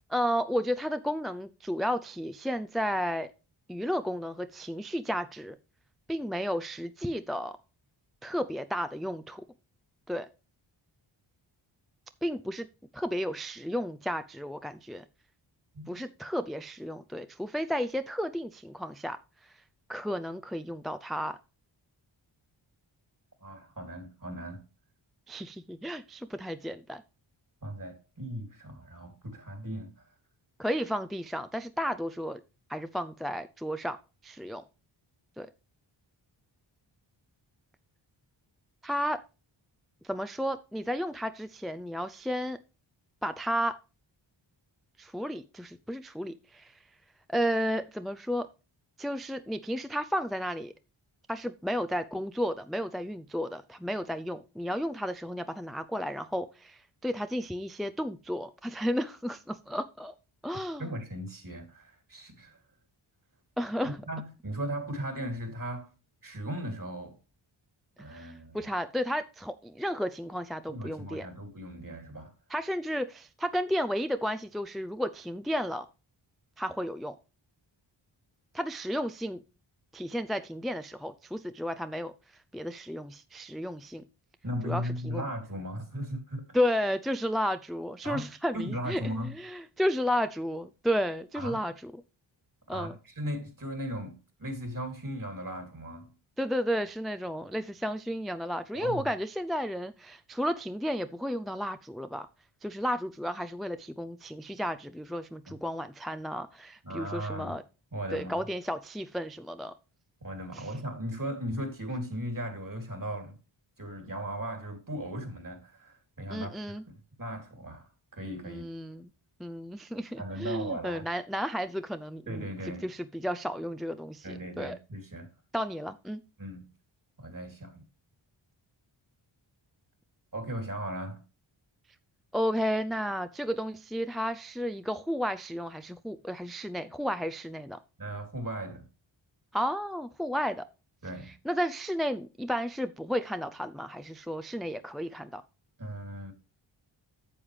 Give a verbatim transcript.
呃，我觉得它的功能主要体现在娱乐功能和情绪价值，并没有实际的特别大的用途，对，并不是特别有实用价值，我感觉不是特别实用，对，除非在一些特定情况下，可能可以用到它，哇，好难，好难。是不太简单，放在地上，然后不插电。可以放地上，但是大多数还是放在桌上使用，对。它怎么说？你在用它之前，你要先把它处理，就是不是处理，呃，怎么说？就是你平时它放在那里，它是没有在工作的，没有在运作的，它没有在用。你要用它的时候，你要把它拿过来，然后对它进行一些动作，它才能。这么神奇？是，那它，你说它不插电是它使用的时候，嗯，不插，对，它从任何情况下都不任何情况下用电。都不用电是吧？它甚至它跟电唯一的关系就是，如果停电了，它会有用。它的实用性体现在停电的时候，除此之外它没有别的实用性实用性，那不主要是提供。应该是蜡烛吗？对，就是蜡烛，是不啊，是太就是明？蜡烛吗？就是蜡烛，对，就是啊蜡烛。啊，嗯，是那，就是那种类似香薰一样的蜡烛吗？对对对，是那种类似香薰一样的蜡烛，因为我感哦，觉现在人除了停电也不会用到蜡烛了吧？就是蜡烛主要还是为了提供情绪价值，比如说什么烛光晚餐呐、比如说什啊，么，对，搞我的妈！点小气氛什么的。我的妈！我想你说你说提供情绪价值，我又想到了，就是洋娃娃，就是布偶什么的，没想到是嗯嗯蜡烛啊！可以可以，嗯嗯，那轮到我呃，来。男男孩子可能对对对嗯就就是比较少用这个东西。对对对，对，确实，到你了，嗯，嗯，我在想，OK，我想好了。OK，那这个东西它是一个户外使用还是户呃还是室内？户外还是室内的？呃，户外的。哦，户外的。对。那在室内一般是不会看到它的吗？还是说室内也可以看到？嗯，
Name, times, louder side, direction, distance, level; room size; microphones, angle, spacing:
voice 1, 0.1-3.3 3.7-5.5 6.1-7.6 8.2-9.4 10.1-10.3 12.2-12.7 12.9-15.0 15.9-19.5 19.9-21.4 25.3-27.0 30.6-32.4 32.7-34.0 34.2-34.6 35.4-35.5 38.8-39.2 40.0-42.6 43.2-43.8 45.0-46.8 47.3-48.5 49.0-50.7 51.3-60.1 60.4-60.9 63.6-64.0 68.1-71.3 72.5-75.9 76.6-77.2 78.5-79.4 79.9-82.1 82.5-84.0 84.6-85.3 86.5-91.9 92.7-93.0 96.4-102.3 102.6-107.6 108.1-109.7 110.5-110.7 116.3-116.8 118.4-119.1 119.4-122.5 122.8-124.8 125.5-126.2 132.3-137.8 139.5-140.7 141.3-145.4, equal, ahead, 0.4 m, -33 dB
voice 2, 23.4-24.6 27.6-30.1 60.8-62.6 63.8-65.9 66.2-67.2 68.0-68.7 70.7-72.3 84.4-86.6 88.0-88.3 88.5-89.3 91.3-91.6 92.7-96.1 98.7-99.1 105.5-105.6 106.8-107.6 107.9-108.5 110.2-113.4 113.8-118.7 120.2-121.0 122.3-122.9 124.2-125.3 126.4-126.7 127.2-127.8 130.3-131.2 138.0-138.9 141.0-141.3 145.8-146.3, equal, 40° right, 3.1 m, -37 dB
8.7 x 7.2 x 3.3 m
cardioid pair, 45°, 49 cm